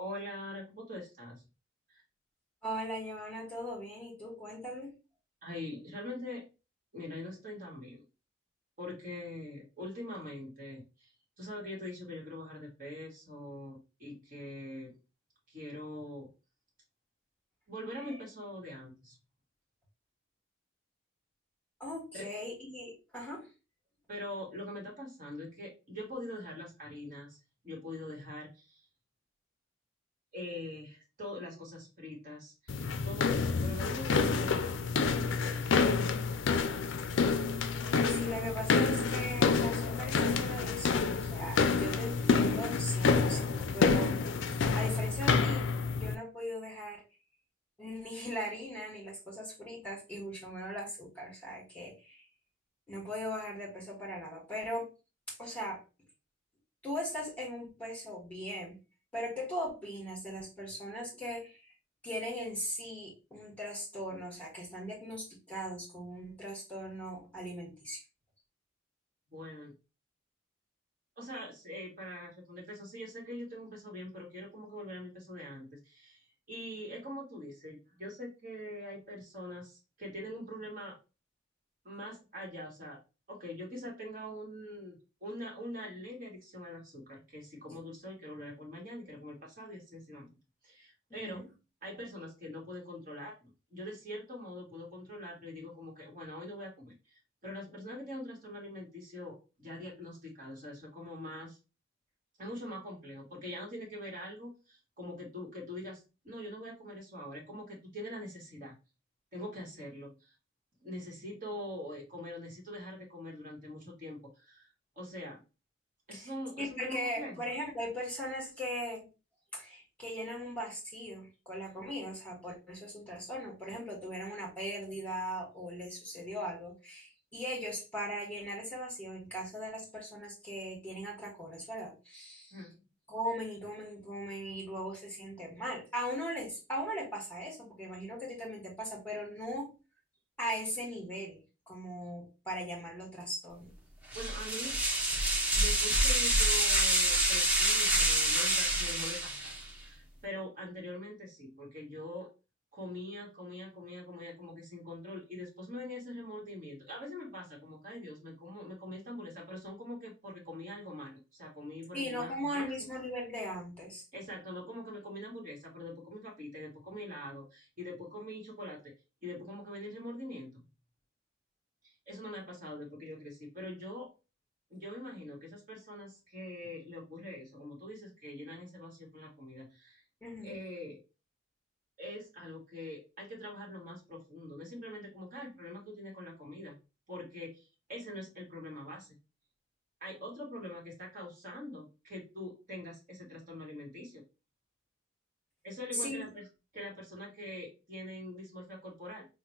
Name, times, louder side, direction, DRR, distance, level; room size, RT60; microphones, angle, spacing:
voice 1, 0.0-1.4 1.9-2.0 5.4-6.4 6.9-8.1 8.8-11.1 11.4-15.0 15.5-16.3 17.7-19.2 22.1-22.3 24.1-28.9 30.3-34.8 35.2-36.1 69.3-69.7 71.2-81.0 81.8-83.0 83.3-90.4 90.6-91.5 91.8-101.6 102.4-108.8 109.3-110.3 110.8-115.4 116.1-117.4 132.5-132.8 144.1-144.8 145.5-152.3 152.7-162.9 164.1-168.9 169.2-170.7 171.8-174.1 174.7-180.0 180.4-181.0 182.0-186.8 187.1-189.1 190.0-194.2 195.6-196.5 196.7-199.3, left 1 dB, 45° right, -2 dB, 1.4 m, -44 dB
voice 2, 2.6-4.9 18.0-18.2 21.8-23.5 38.1-44.2 44.7-47.0 47.8-52.2 52.9-54.9 55.4-55.8 56.8-58.8 59.1-61.6 62.0-68.0 91.1-91.5 116.1-116.3 116.6-119.1 119.5-132.5 133.1-139.7 140.4-143.7 161.9-164.0 180.2-180.5 195.9-196.3, equal, 10° left, -3 dB, 1.5 m, -39 dB
sound 1, 32.7-46.1, left 4 dB, 75° left, 0.4 m, -28 dB
sound 2, 144.1-149.7, right 1 dB, 10° right, 0.7 m, -27 dB
5.6 x 2.2 x 3.1 m, 0.29 s
head